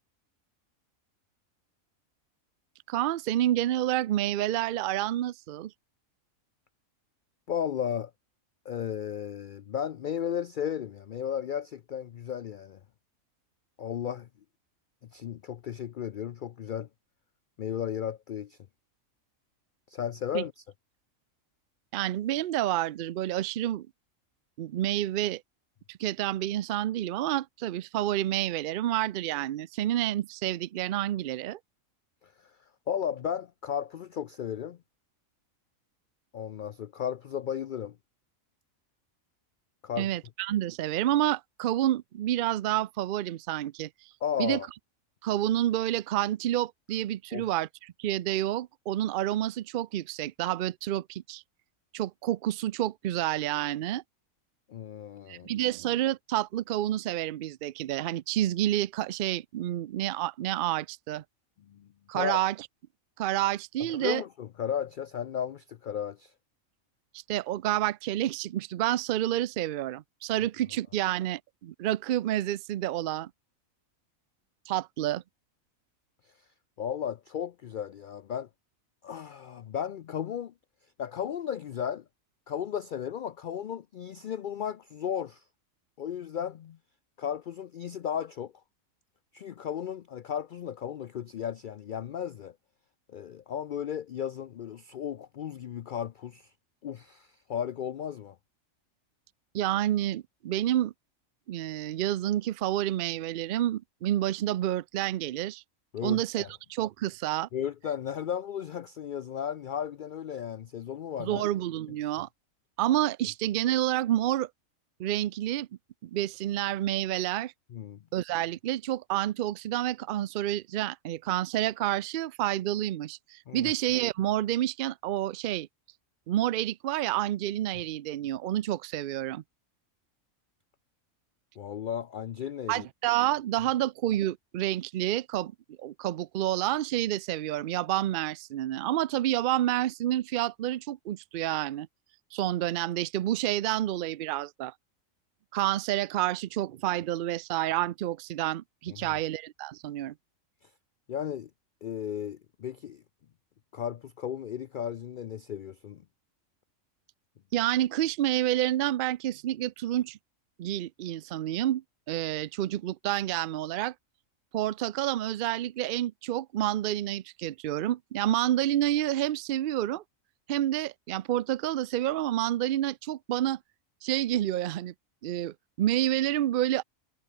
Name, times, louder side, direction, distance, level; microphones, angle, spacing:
voice 1, 2.9-5.7 20.3-20.4 21.9-23.9 24.6-25.4 25.9-31.6 40.0-43.9 44.4-44.6 45.2-47.7 48.0-51.4 51.9-54.0 55.3-61.2 62.1-62.6 63.2-64.2 67.1-73.3 74.7-75.2 99.5-100.9 101.5-105.6 106.0-107.5 111.2-112.3 112.8-114.5 115.0-115.7 116.0-117.5 118.1-125.7 126.3-129.4 132.7-135.5 135.8-141.9 142.3-144.7 145.5-150.1 157.5-160.2 160.6-163.9 164.5-170.0 170.5-173.6 174.0-174.9 175.2-176.8, right 13 dB, 75° right, 0.5 m, -29 dB
voice 2, 7.5-8.1 8.7-12.8 13.8-14.3 15.1-16.9 17.6-18.6 19.9-20.6 32.2-32.5 32.9-34.8 36.3-38.0 39.8-40.1 44.2-44.7 47.3-47.5 54.7-55.5 61.7-61.9 62.1-62.4 63.9-66.3 76.2-76.3 76.8-78.5 79.0-80.5 81.0-82.0 82.5-85.4 86.0-86.8 87.2-88.5 89.3-92.6 93.1-96.5 96.8-98.4 105.9-106.5 107.5-111.4 112.2-112.3 117.7-118.0 123.5-123.7 131.6-132.9 148.9-149.2 150.6-150.7 151.1-151.5 151.8-153.0 153.7-156.0, left 9 dB, 80° left, 0.4 m, -34 dB
omnidirectional pair, 1.4 m